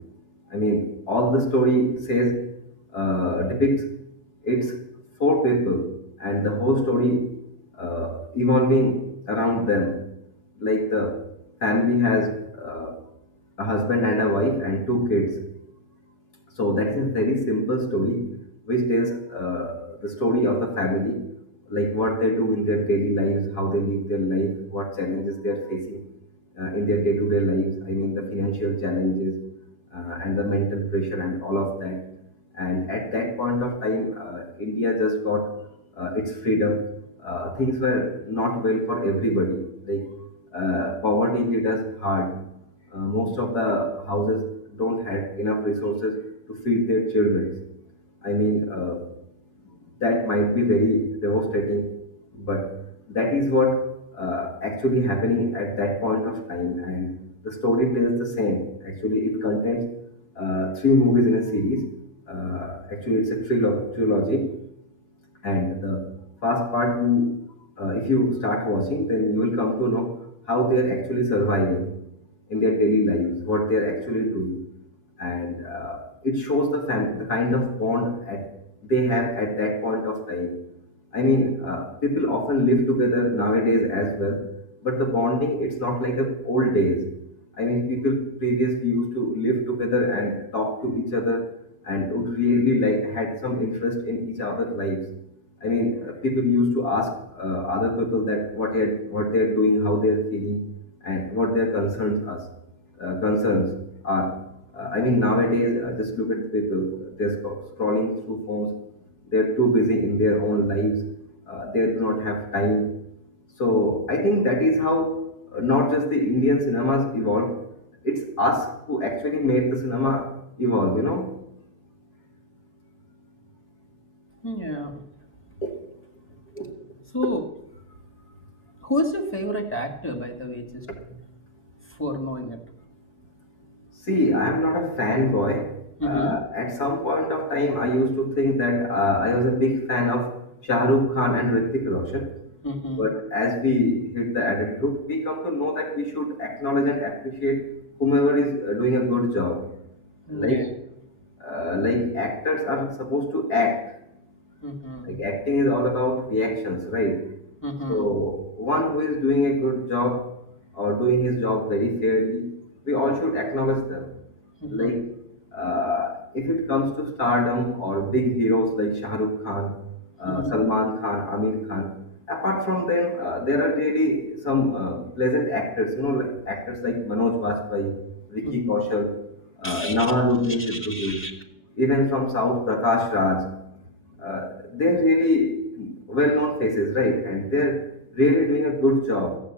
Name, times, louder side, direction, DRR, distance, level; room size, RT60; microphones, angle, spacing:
voice 1, 0.5-2.4 2.9-3.9 4.4-4.8 5.2-7.3 7.8-9.0 9.3-10.0 10.6-11.2 11.6-13.0 13.6-15.4 16.6-18.3 18.7-21.2 21.7-26.0 26.6-29.4 29.9-32.0 32.6-35.5 36.0-36.9 37.2-40.1 40.5-42.4 42.9-44.4 44.7-46.1 46.5-47.5 48.2-49.0 50.0-51.9 52.3-52.7 53.1-57.1 57.4-59.9 60.4-61.9 62.3-64.5 65.4-66.1 66.4-67.4 67.8-70.2 70.5-71.9 72.5-74.6 75.2-78.4 78.9-80.6 81.1-84.4 84.8-87.0 87.6-91.4 91.8-95.0 95.6-100.6 101.0-102.4 103.0-103.7 104.0-104.4 104.7-108.7 109.3-111.0 111.5-112.9 113.6-115.2 115.5-117.6 118.0-120.3 120.6-121.3 125.6-125.7 126.5-126.7 130.9-131.0 134.1-135.7 136.1-140.3 140.7-142.3 143.0-147.7 148.0-149.6 150.3-150.7 151.4-153.9 155.1-157.2 157.9-160.3 160.7-162.5 162.9-164.1 164.7-165.0 165.5-169.8 170.2-171.9 172.3-178.0 178.3-179.2 179.6-181.2 181.8-183.5 184.2-187.9 188.1-189.4, left 1 dB, 85° left, 2 dB, 2.6 m, -24 dB
voice 2, 124.4-125.0 127.1-127.4 128.8-130.9 131.9-132.6 136.0-136.4 142.6-143.1 150.3-150.7 154.6-155.2 157.6-158.1 164.6-164.9 170.2-170.5 178.4-178.5 179.6-180.1 180.6-181.3, left 1 dB, 10° left, 1 dB, 1.8 m, -29 dB
14.5 x 7.5 x 8.6 m, 0.82 s
omnidirectional pair, 1.6 m